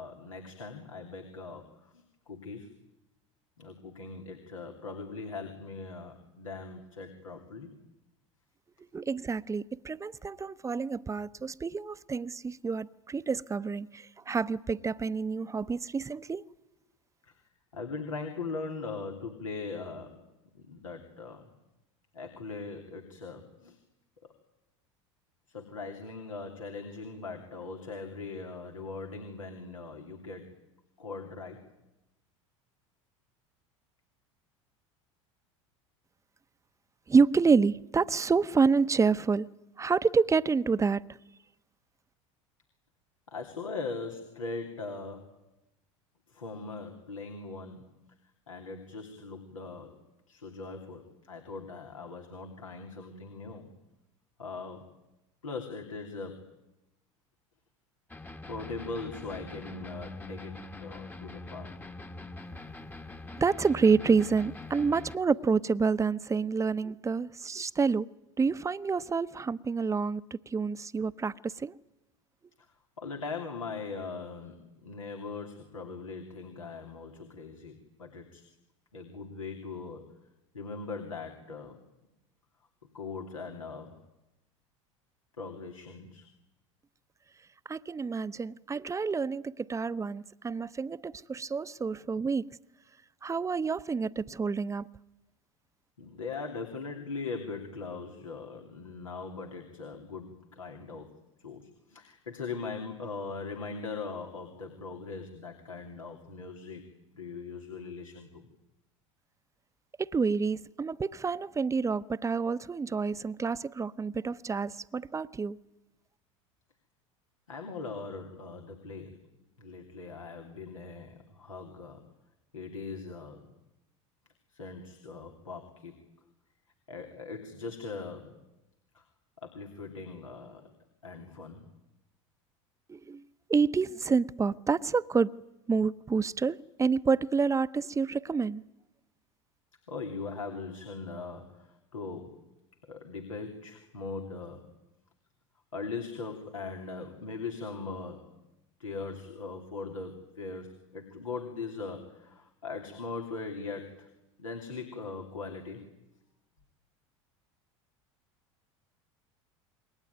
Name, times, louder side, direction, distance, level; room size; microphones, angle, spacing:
voice 1, 0.0-2.7 3.6-7.7 17.2-17.4 17.7-20.3 20.5-21.6 22.1-23.8 24.2-24.3 25.5-30.5 31.0-31.7 43.3-45.4 46.3-47.9 48.5-53.7 54.4-54.9 55.4-56.5 58.5-61.8 72.6-72.7 73.0-78.4 78.9-80.1 80.5-81.8 82.9-84.0 85.4-86.3 96.0-106.9 107.2-108.5 117.5-119.2 119.6-122.1 122.5-123.6 124.5-126.0 126.9-128.4 128.9-129.0 129.4-130.7 131.0-131.7 139.9-142.5 142.8-144.7 145.7-148.3 148.8-154.1 154.4-155.9, left 4 dB, 85° left, 3.0 m, -40 dB
voice 2, 8.9-16.4 37.1-39.5 39.8-41.0 63.4-68.1 68.4-71.7 87.7-92.5 93.2-94.9 110.0-115.6 132.9-133.2 133.5-135.3 135.7-138.6, right 5 dB, 20° right, 0.9 m, -28 dB
heavy guitar riff, 58.1-65.2, left 2 dB, 10° left, 1.3 m, -43 dB
28.0 x 22.5 x 9.5 m
hypercardioid pair, 75°, 16 cm